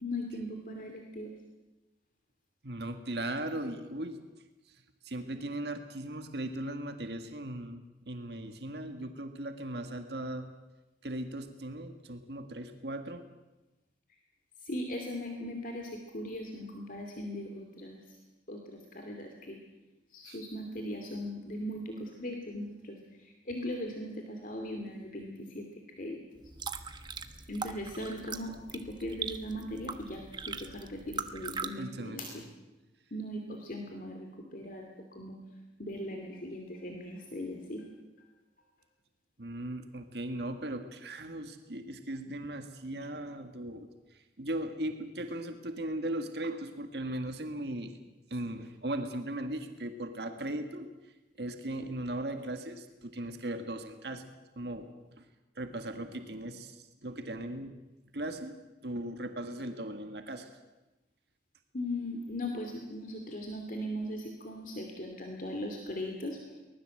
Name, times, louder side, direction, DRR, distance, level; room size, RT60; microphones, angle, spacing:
voice 1, 0.0-1.3 14.6-18.2 18.5-19.6 20.1-25.7 26.0-26.2 27.5-32.4 33.1-35.4 35.8-37.8 61.7-66.4, left 1 dB, 50° left, 3 dB, 2.5 m, -39 dB
voice 2, 2.6-4.2 5.0-10.5 11.0-13.2 20.2-20.4 31.8-32.4 39.4-43.9 44.1-48.0 48.3-50.9 51.4-54.3 54.5-54.9 55.2-55.3 55.5-57.7 58.1-58.6 58.8-60.5, right 1 dB, 65° right, 6 dB, 1.8 m, -38 dB
sound 1, 26.4-31.7, right 5 dB, 25° right, 1.2 m, -41 dB
24.0 x 19.5 x 7.8 m, 1.1 s
head